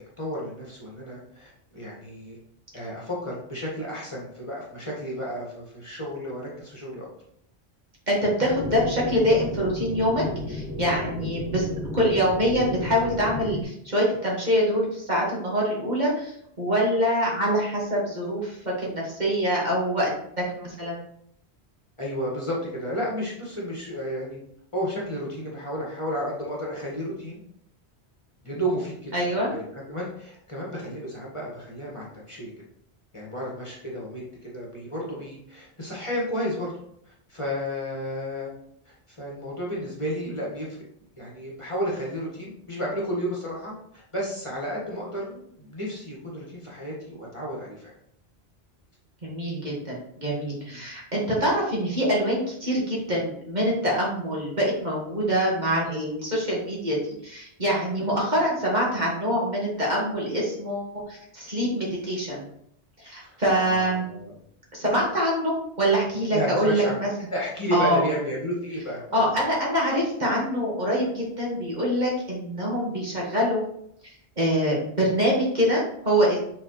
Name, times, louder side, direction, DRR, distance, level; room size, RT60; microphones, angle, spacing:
voice 1, 0.0-2.4 2.7-7.1 22.0-24.4 24.7-27.4 28.4-29.1 29.5-32.5 33.1-36.7 37.1-38.5 38.9-40.7 41.2-47.9 50.6-50.9 58.0-58.2 63.2-63.4 63.6-64.3 66.3-67.0 67.3-69.3, equal, 30° left, -4 dB, 1.7 m, -32 dB
voice 2, 8.1-11.7 11.9-20.1 20.4-21.0 29.1-29.5 49.2-62.5 63.0-64.0 64.7-67.1 67.7-68.0 69.1-73.6 74.4-76.4, equal, 40° right, -4 dB, 1.8 m, -25 dB
sound 1, 8.5-13.6, left 1 dB, ahead, 2.5 m, -33 dB
7.0 x 4.3 x 3.2 m, 0.71 s
omnidirectional pair, 1.1 m